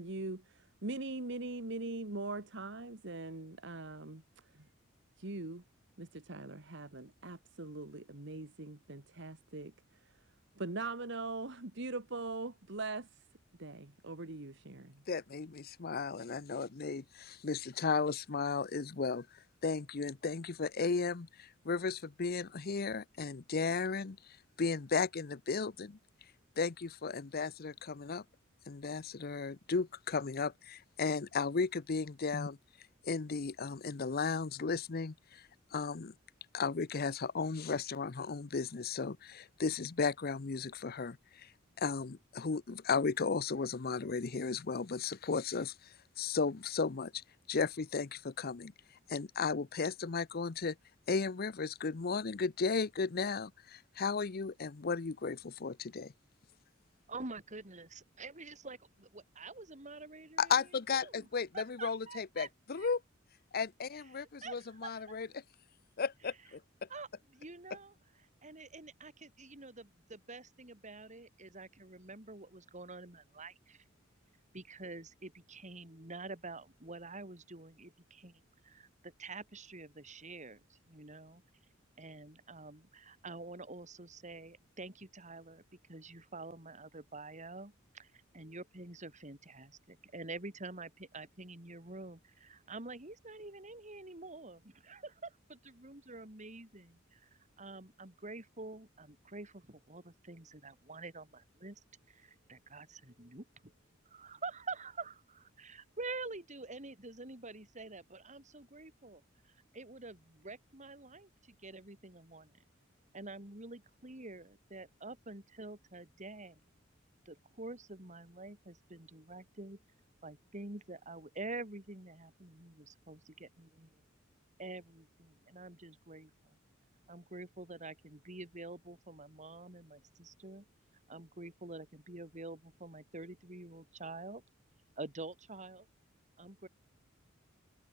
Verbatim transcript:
you many, many, many more times, and um, you, Mister Tyler, have an absolutely amazing, fantastic, phenomenal, beautiful, blessed day. Over to you, Sharon. That made me smile, and I know it made Mister Tyler smile as well. Thank you, and thank you for A M Rivers for being here, and Darren being back in the building. Thank you for Ambassador coming up, Ambassador Duke coming up, and Alrika being down in the um, in the lounge listening. Um, Alrika has her own restaurant, her own business, so this is background music for her. Um, who Alrika also was a moderator here as well, but supports us so so much. Jeffrey, thank you for coming, and I will pass the mic on to A M Rivers. Good morning, good day, good now. How are you, and what are you grateful for today? Oh my goodness! I was just like, I was a moderator. I, I forgot. Wait, let me roll the tape back. And A M Rivers was a moderator. Oh, you know, and it, and I could, you know, the the best thing about it is I can remember what was going on in my life, because it became not about what I was doing. It became the tapestry of the shares, you know. And um, I want to also say thank you, Tyler, because you follow my other bio, and your pings are fantastic. And every time I ping, I ping in your room, I'm like, he's not even in here anymore. But the rooms are amazing. Um, I'm grateful. I'm grateful for all the things that I wanted on my list that God said, nope. Rarely do any does anybody say that, but I'm so grateful. It would have wrecked my life to get everything I wanted. And I'm really clear that up until today, the course of my life has been directed by things that I would, everything that happened to me was supposed to get me there. Everything. And I'm just grateful. I'm grateful that I can be available for my mom and my sister. I'm grateful that I can be available for my thirty-three-year-old child, adult child. I'm grateful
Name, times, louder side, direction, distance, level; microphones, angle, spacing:
voice 1, 0.0-4.2 4.5-4.7 5.2-5.6 6.0-9.7 10.6-13.1 13.6-15.0, right 2 dB, 65° right, 1.9 m, -41 dB
voice 2, 15.1-24.2 24.6-26.0 26.6-28.2 28.7-32.6 33.0-36.1 36.5-41.5 41.8-47.2 47.5-48.7 49.1-50.8 51.1-56.1 60.4-63.0 63.5-65.3 66.0-66.6, left 5 dB, 50° left, 0.7 m, -35 dB
voice 3, 57.1-60.5 61.0-61.3 61.5-62.5 62.8-62.9 64.1-65.3 66.9-67.9 68.4-73.8 74.5-81.4 82.0-85.6 85.9-97.3 97.6-101.8 102.1-103.7 104.1-112.5 113.1-116.6 117.3-119.8 120.2-124.0 124.6-126.6 127.1-130.7 131.1-134.4 135.0-135.9 136.4-136.7, right 3 dB, 40° right, 4.5 m, -47 dB
head